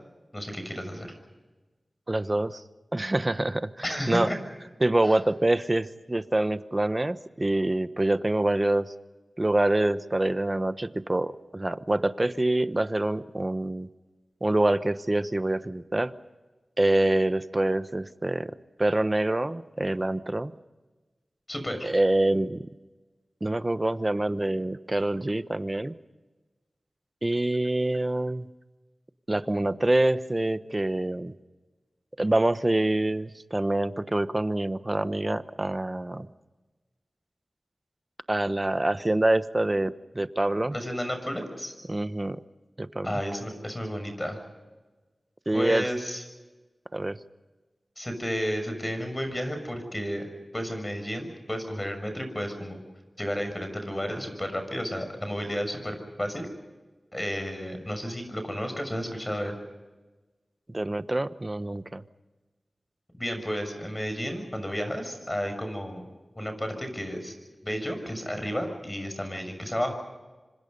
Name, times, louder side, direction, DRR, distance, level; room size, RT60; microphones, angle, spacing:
voice 1, 0.3-1.1 3.8-4.4 5.0-5.1 21.5-21.9 40.7-41.7 43.0-44.4 45.5-46.2 48.0-52.8 53.2-56.5 57.1-59.6 63.2-66.0 66.3-67.3 67.6-69.9, equal, 20° left, 7 dB, 6.6 m, -32 dB
voice 2, 2.1-2.6 2.9-4.3 4.8-8.9 9.4-13.9 14.4-16.1 16.8-20.5 21.8-22.7 23.4-25.9 27.2-28.5 29.3-31.3 32.2-36.3 38.3-40.8 41.9-42.4 42.8-43.1 45.5-45.9 46.9-47.2 60.7-62.0, right 1 dB, 30° right, 13 dB, 1.1 m, -26 dB
27.0 x 25.5 x 5.4 m, 1.2 s
wide cardioid pair, 55°, 0 cm